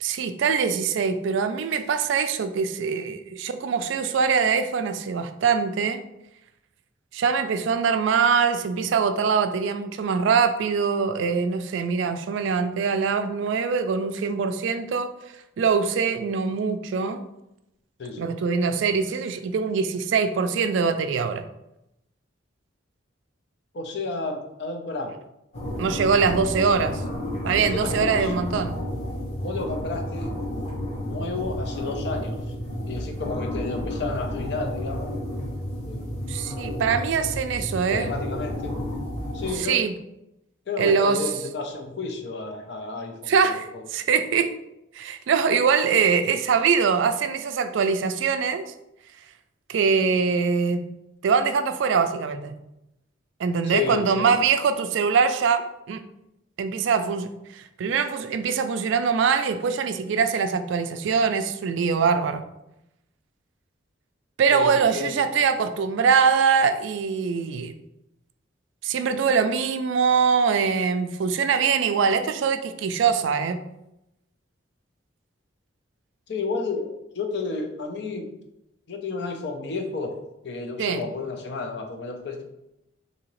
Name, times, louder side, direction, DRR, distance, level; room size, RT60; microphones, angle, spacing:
voice 1, 0.0-6.0 7.1-15.1 15.6-17.2 18.2-21.4 25.8-27.0 27.4-28.8 36.3-38.1 39.6-39.9 40.8-41.2 43.3-44.5 45.0-48.6 49.7-50.9 51.2-52.5 53.4-56.0 56.6-62.4 64.4-67.7 68.8-73.6 80.8-81.0, right 6 dB, 70° right, 9 dB, 0.3 m, -23 dB
voice 2, 23.7-25.1 25.9-26.2 27.6-28.3 29.4-30.4 31.0-32.4 32.9-35.5 35.9-36.1 36.8-37.1 37.9-38.8 39.3-39.8 40.7-43.8 53.6-54.4 64.5-65.2 76.3-78.3 78.9-80.2 80.4-82.4, left 3 dB, 55° left, 4 dB, 0.5 m, -32 dB
sound 1, 25.5-39.5, left 1 dB, 35° left, 1.1 m, -31 dB
3.8 x 2.7 x 3.0 m, 0.87 s
head